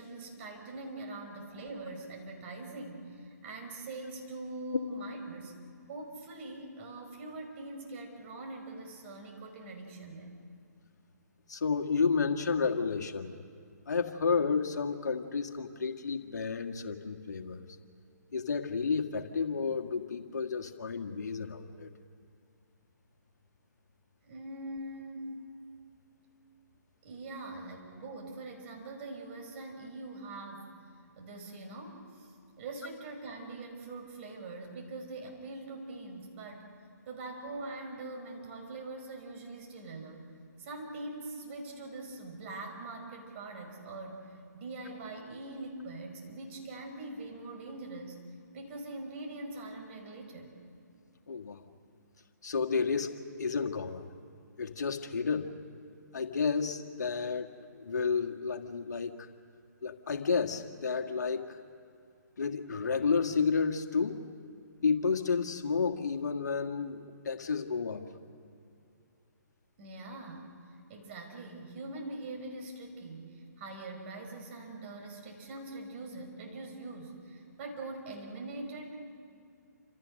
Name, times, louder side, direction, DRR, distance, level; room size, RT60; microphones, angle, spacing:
voice 1, 0.0-5.5 5.9-10.3 24.2-25.4 27.0-30.7 31.2-36.7 37.1-40.3 40.6-44.2 44.5-48.2 48.5-50.5 69.8-79.0, right 2 dB, 40° right, 2 dB, 5.4 m, -43 dB
voice 2, 11.5-13.3 13.9-17.7 18.3-21.9 51.3-51.6 52.4-54.1 54.6-55.5 56.1-59.3 59.8-61.6 62.4-64.2 64.8-68.1, left 5 dB, 70° left, 4 dB, 1.8 m, -31 dB
28.5 x 26.5 x 6.5 m, 2.3 s
hypercardioid pair, 140°, 10 cm